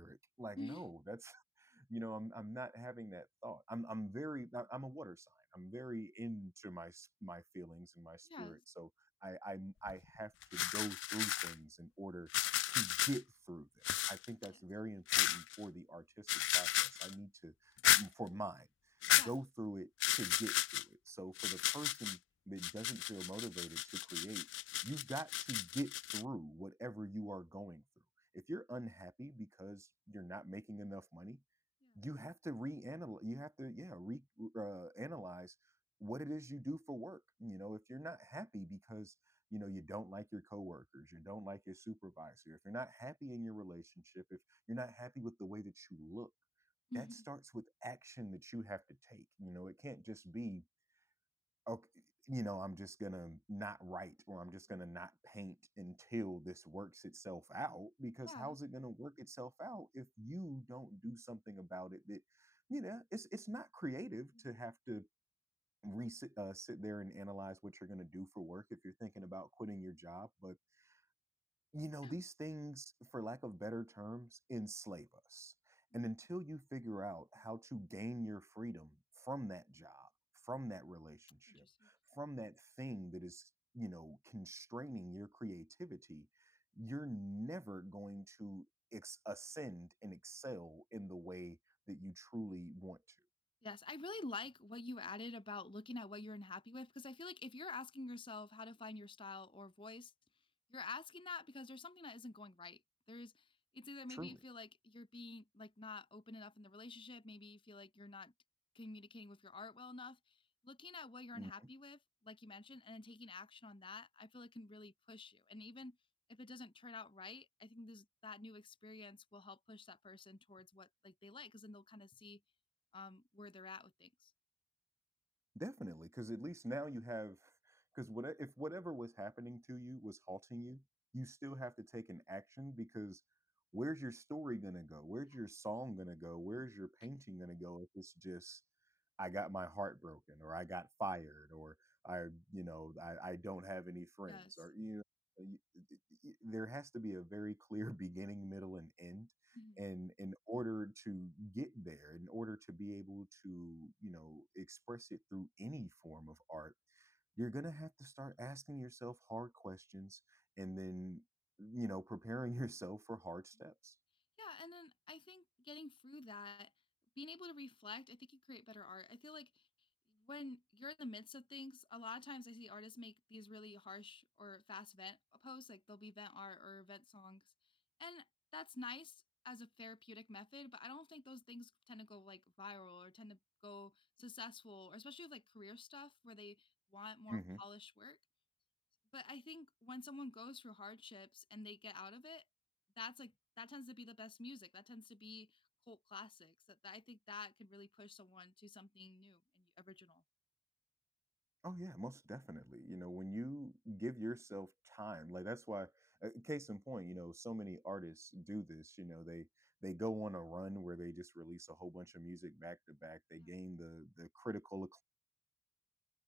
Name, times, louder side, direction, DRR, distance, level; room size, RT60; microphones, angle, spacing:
voice 1, 0.0-8.9 9.2-12.3 12.7-13.7 14.0-18.7 19.1-22.2 22.5-24.5 24.8-27.8 28.3-31.4 31.9-35.5 36.0-39.1 39.5-46.3 46.9-50.6 51.7-51.9 52.2-65.1 65.8-71.0 71.7-80.1 80.4-83.5 83.7-88.7 88.9-91.6 91.9-93.0 104.1-104.4 111.3-111.5 125.5-130.8 131.1-133.2 133.7-138.6 139.2-141.7 142.0-145.0 145.4-161.2 161.6-163.9 187.3-187.6 201.6-215.0, right 1 dB, 15° right, 1.5 m, -46 dB
voice 2, 8.3-8.6 19.1-19.3 31.8-31.9 46.9-47.2 58.3-58.6 72.0-72.2 81.5-81.9 93.6-100.1 100.7-102.8 103.1-103.5 103.7-108.3 108.7-110.4 110.6-112.0 112.2-116.0 116.3-122.4 122.9-124.3 144.3-144.5 149.5-149.8 164.4-166.7 167.2-169.6 170.2-177.4 178.0-178.2 178.5-188.2 189.1-192.4 193.0-195.6 195.9-200.2 213.4-213.5, left 3 dB, 25° left, 1.1 m, -50 dB
sound 1, 9.9-10.0 10.4-11.5 12.3-13.2 13.8-14.5 15.1-15.6 16.3-17.1 17.8-18.1 19.0-19.3 20.0-20.8 21.4-22.2 22.6-26.2, left 14 dB, 75° left, 0.4 m, -34 dB
open air
head